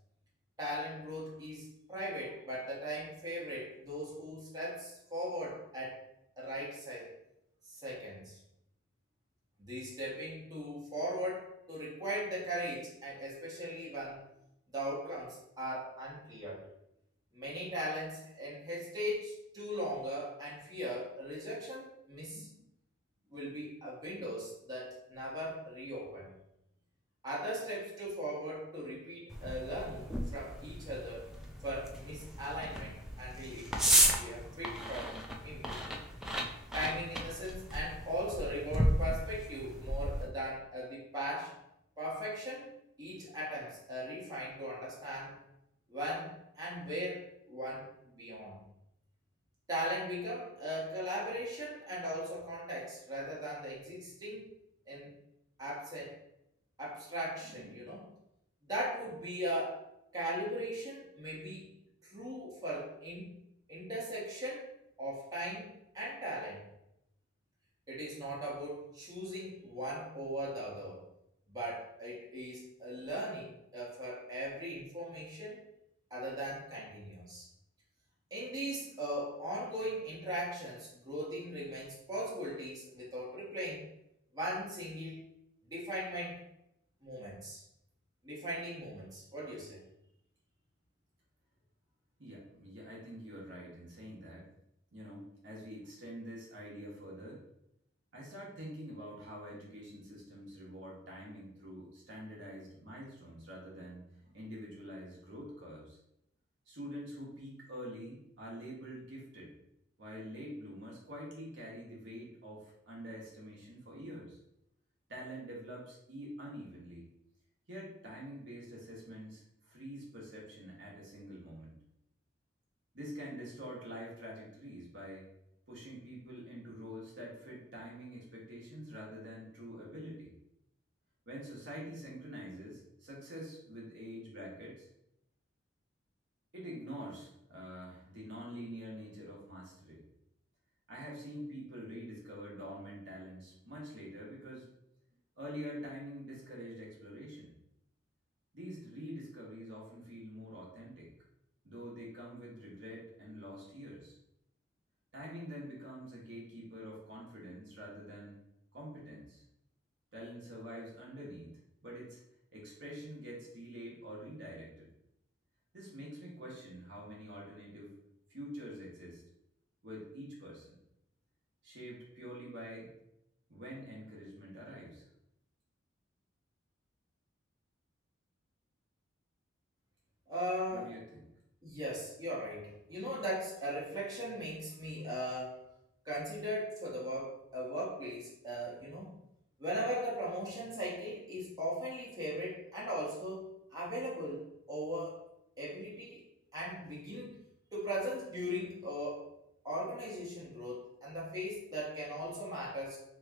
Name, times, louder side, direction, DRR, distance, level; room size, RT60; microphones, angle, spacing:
voice 1, 0.6-6.0 6.4-7.1 7.7-8.4 9.6-14.2 14.7-16.7 17.3-22.6 23.3-26.3 27.2-31.3 31.6-35.1 35.4-35.8 36.7-41.6 42.0-42.7 43.0-45.4 45.9-48.6 49.7-54.5 54.9-55.1 55.6-56.1 56.8-58.1 58.6-59.9 60.1-61.7 62.0-63.3 63.7-64.7 65.0-66.6 67.9-71.0 71.5-75.6 76.1-77.5 78.3-83.9 84.3-85.3 85.7-86.4 87.0-87.6 88.2-89.8 180.3-180.9 181.6-185.6 186.0-189.1 189.6-195.2 195.6-196.2 196.5-197.4 197.7-199.3 199.6-203.0, equal, 20° right, -6 dB, 1.1 m, -39 dB
sound 1, 29.3-40.3, equal, 5° right, 0.4 m, -34 dB
voice 2, 92.2-94.5 94.9-97.4 98.1-106.0 106.7-109.5 110.0-114.4 115.1-117.0 117.7-121.8 122.9-125.3 125.7-130.3 131.3-134.9 136.5-140.0 140.9-144.7 145.4-147.5 148.5-151.1 151.6-154.2 155.1-158.4 158.7-159.4 160.1-161.5 161.8-162.2 162.5-164.9 165.7-167.9 168.3-169.2 169.8-170.7 171.6-172.9 173.5-175.0 180.7-181.2, equal, 70° right, -4 dB, 1.1 m, -46 dB
3.1 x 3.0 x 3.5 m, 0.81 s
head